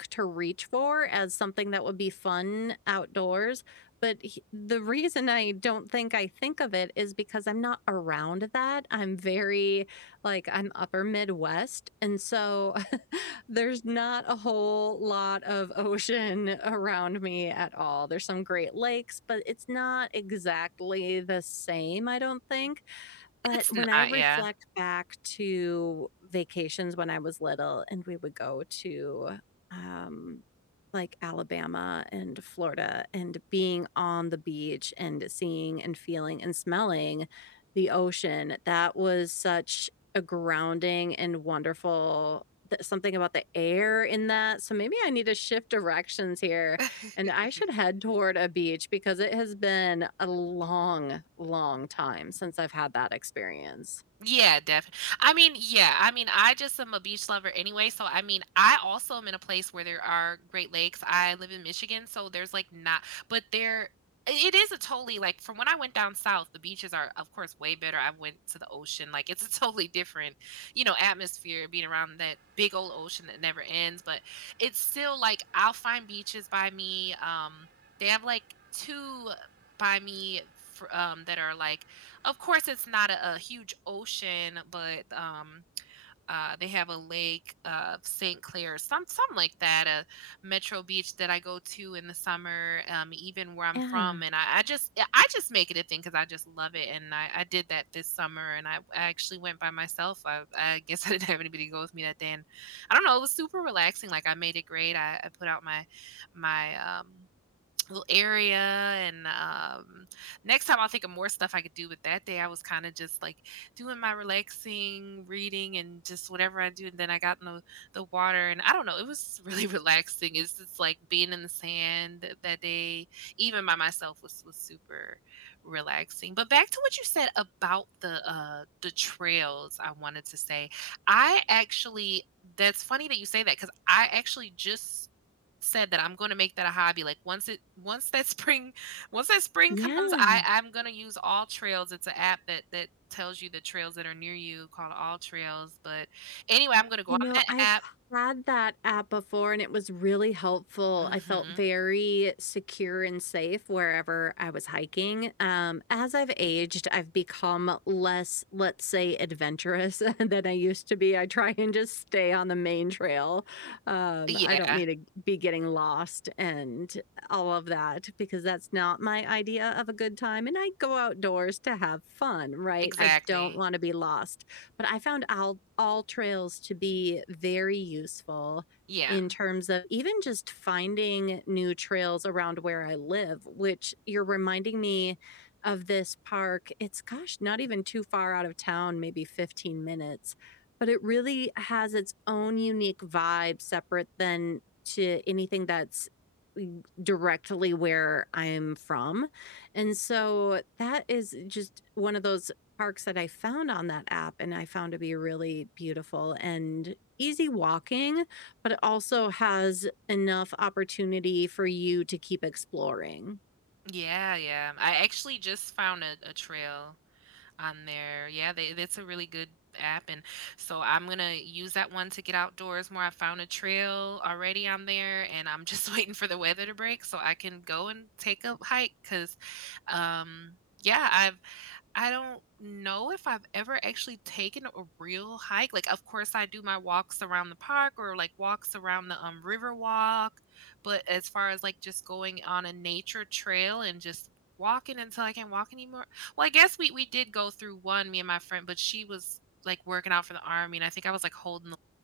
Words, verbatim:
book to reach for as something that would be fun outdoors. But he, the reason I don't think I think of it is because I'm not around that. I'm very, like, I'm upper Midwest. And so there's not a whole lot of ocean around me at all. There's some Great Lakes, but it's not exactly the same, I don't think. But It's when I not, yeah. reflect back to vacations when I was little and we would go to, um, like Alabama and Florida and being on the beach and seeing and feeling and smelling the ocean, that was such a grounding and wonderful th- something about the air in that. So maybe I need to shift directions here and I should head toward a beach because it has been a long, long time since I've had that experience. Yeah, definitely. I mean, yeah, I mean, I just am a beach lover anyway. So, I mean, I also am in a place where there are Great Lakes. I live in Michigan, so there's like not, but there, it is a totally like from when I went down south, the beaches are, of course, way better. I went to the ocean, like it's a totally different, you know, atmosphere being around that big old ocean that never ends. But it's still like I'll find beaches by me. Um, they have like two by me for, um, that are like, of course, it's not a, a huge ocean, but um, uh, they have a lake of Saint Clair, some something like that, a Metro Beach that I go to in the summer, um, even where I'm Yeah. from, and I, I just yeah, I just make it a thing because I just love it, and I, I did that this summer, and I, I actually went by myself. I, I guess I didn't have anybody go with me that day, and I don't know, it was super relaxing. Like I made it great. I, I put out my my um little area and um next time I'll think of more stuff I could do, but that day I was kind of just like doing my relaxing reading and just whatever I do, and then I got in the, the water and I don't know, it was really relaxing. It's just like being in the sand that, that day even by myself was was super relaxing. But back to what you said about the uh the trails, I wanted to say I actually, that's funny that you say that because I actually just said that I'm going to make that a hobby. Like once it once that spring once that spring comes, I Yeah. I'm going to use All Trails. It's an app that that tells you the trails that are near you called All Trails. But anyway, I'm going to go You on know, that I've app. had that app before and it was really helpful. I felt Mhm. very secure and safe wherever I was hiking. Um, as I've aged, I've become less, let's say, adventurous than I used to be. I try and just stay on the main trail. Um, I don't Yeah. need to be getting lost and all of that because that's not my idea of a good time. And I go outdoors to have fun, right? I don't Exactly. want to be lost. But I found all all trails to be very useful Yeah. in terms of even just finding new trails around where I live, which you're reminding me of this park. It's, gosh, not even too far out of town, maybe fifteen minutes, but it really has its own unique vibe separate than to anything that's directly where I'm from. And so that is just one of those parks that I found on that app and I found to be really beautiful and easy walking, but it also has enough opportunity for you to keep exploring. Yeah, yeah. I actually just found a, a trail on there. Yeah, they, that's a really good app, and so I'm gonna use that one to get outdoors more. I found a trail already on there, and I'm just waiting for the weather to break so I can go and take a hike. Cause, um, yeah, I've I don't know if I've ever actually taken a real hike. Like, of course, I do my walks around the park or like walks around the um river walk, but as far as like just going on a nature trail and just walking until I can't walk anymore. Well, I guess we we did go through one, me and my friend, but she was like working out for the army, and I think I was like holding the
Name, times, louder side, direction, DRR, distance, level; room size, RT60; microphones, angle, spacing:
voice 1, 0.0-29.4 29.7-30.4 30.9-42.4 42.7-54.0 93.7-94.2 139.7-140.4 147.1-147.7 148.1-167.0 167.3-178.6 179.1-190.6 190.8-194.6 194.9-196.1 196.6-201.7 202.0-202.5 202.8-213.4, left 4 dB, 50° left, 0.8 m, -30 dB
voice 2, 23.7-24.5 46.8-47.1 54.2-63.9 64.3-68.3 68.7-77.7 78.0-78.4 78.7-79.5 79.8-80.5 80.8-85.6 85.9-87.4 87.6-107.2 107.9-120.5 120.8-124.1 124.9-132.2 132.6-135.1 135.6-147.8 151.0-151.6 164.3-164.8 172.8-173.6 178.9-179.2 213.9-216.9 217.6-219.5 219.7-230.5 230.8-240.3 240.6-244.2 244.6-249.2 249.6-251.8, right 8 dB, 70° right, 0.8 m, -30 dB
sound 1, 72.2-83.0, right 6 dB, 50° right, 4.4 m, -62 dB
open air
head